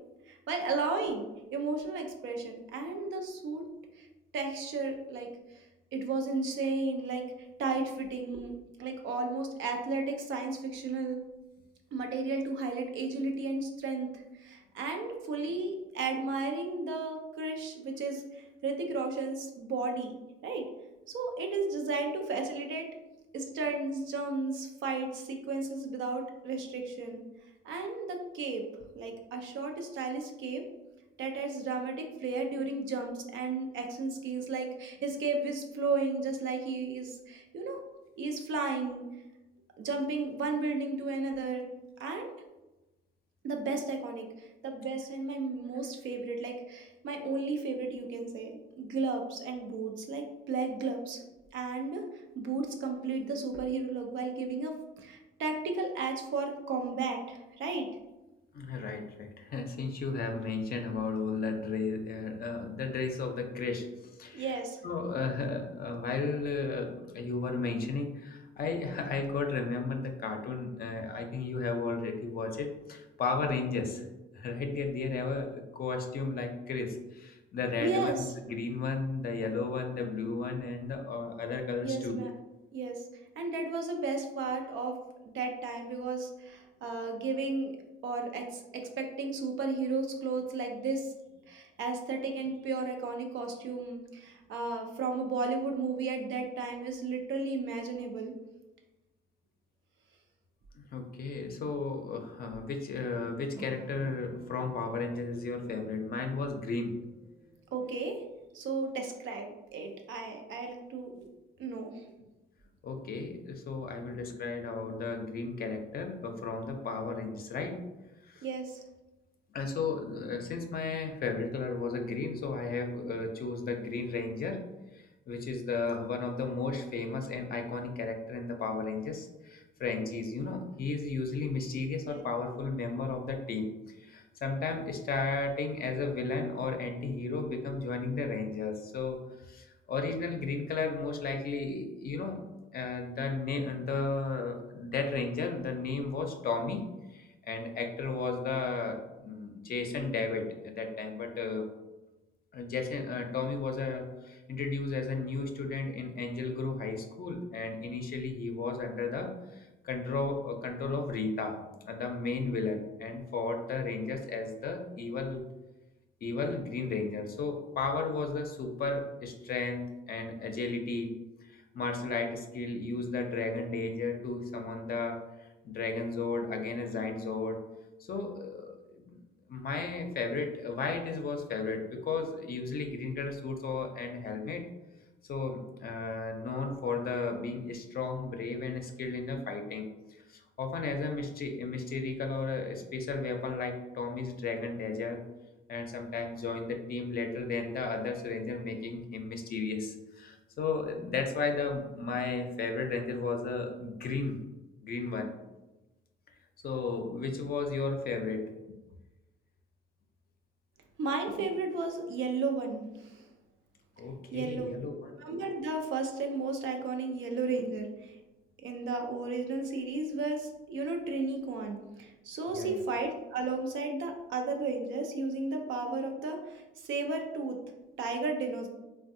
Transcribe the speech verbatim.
while allowing emotional expression. And the suit texture, like, it was insane, like tight fitting, like almost athletic science fictional material to highlight agility and strength. And fully admiring the Krish, which is Hrithik Roshan's body, right? So it is designed to facilitate stunts, jumps, fight sequences without restriction. And the cape, like a short stylish cape that adds dramatic flair during jumps and action skills. Like his cape is flowing just like he is, you know, he is flying, jumping one building to another. And the best iconic, the best and my most favorite, like my only favorite, you can say, gloves and boots, like black gloves and boots complete the superhero look while giving a tactical edge for combat, right? Right, right. Since you have mentioned about all the dress, uh, uh, the dress of the Krish, Yes. so uh, uh, while uh, you were mentioning, I I got remember the cartoon. Uh, I think you have already watched it, Power Rangers. Right, they, they have a costume like Chris, the red one, Yes. the green one, the yellow one, the blue one, and the uh, other colors Yes, too. ma'am. Yes, and that was the best part of that time because uh, giving or ex- expecting superheroes clothes like this aesthetic and pure iconic costume uh, from a Bollywood movie at that time is literally imaginable. Okay, so uh, which uh, which character from Power Rangers is your favorite? Mine was Green. Okay, so describe it. I I like to know. Okay, so I will describe about the Green character uh, from the Power Rangers, right? Yes. Uh, so uh, since my favorite color was a green, so I have uh, choose the Green Ranger, which is the one of the most famous and iconic character in the Power Rangers franchise. You know, he is usually mysterious or Yeah. powerful member of the team. Sometimes starting as a villain or anti-hero, become joining the Rangers. So original green color most likely, you know, uh, the name the that Ranger, the name was Tommy, and actor was the mm, Jason David at that time. But uh, Jason uh, Tommy was uh, introduced as a new student in Angel Grove High School, and initially he was under the control uh, control of Rita, uh, the main villain, and fought the Rangers as the evil evil Green Ranger. So power was the super strength and agility, martial art skill. Use the Dragon Danger to summon the Dragon Zord, again a Giant Zord. So uh, my favorite, why this was favorite, because usually green color suits or and helmet. So uh, known for the being strong, brave, and skilled in the fighting. Often as a, mystery, a mystical or a special weapon like Tommy's Dragon Dagger, and sometimes join the team later than the other ranger, making him mysterious. So that's why the my favorite ranger was a green green one. So which was your favorite? My favorite was yellow one. Okay, Yellow. yellow one. Remember the first and most iconic Yellow Ranger in the original series was, you know, Trini Kwan. So Yeah, she yeah. fights alongside the other Rangers using the power of the saber tooth tiger dinosaur.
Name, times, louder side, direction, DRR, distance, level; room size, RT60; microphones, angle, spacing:
voice 1, 0.3-3.7 4.0-4.1 4.3-5.7 5.9-7.2 7.6-11.2 11.9-20.2 20.4-20.6 21.1-22.9 23.3-27.2 27.6-28.7 29.0-30.6 31.2-37.8 38.2-39.0 39.8-41.7 42.0-42.3 43.4-48.5 48.8-51.2 51.5-52.1 52.4-57.9 64.3-64.8 77.8-78.3 81.8-82.3 82.7-83.0 83.4-87.7 88.0-91.1 91.5-98.3 107.7-108.2 108.5-111.3 111.6-112.0 118.4-118.8 132.0-132.2 211.0-213.3 214.3-214.7 215.2-218.2 218.6-227.6 228.0-228.7, right 3 dB, 80° right, 3 dB, 0.5 m, -34 dB
voice 2, 58.5-64.5 64.8-74.0 74.3-82.2 100.8-107.0 112.8-117.8 118.3-118.5 119.5-124.6 124.9-133.7 134.0-142.4 142.7-146.8 147.1-151.7 152.5-161.6 161.8-165.4 166.2-171.1 171.5-177.6 178.1-179.2 179.5-184.7 185.3-189.9 190.3-195.2 195.7-204.4 204.8-205.3 206.6-208.5 214.0-215.1 222.5-222.9, left 4 dB, 50° left, 5 dB, 0.5 m, -34 dB
sound 1, 103.5-108.5, right 2 dB, 15° right, 0.4 m, -53 dB
3.3 x 2.2 x 2.6 m, 1.0 s
cardioid pair, 90°, 20 cm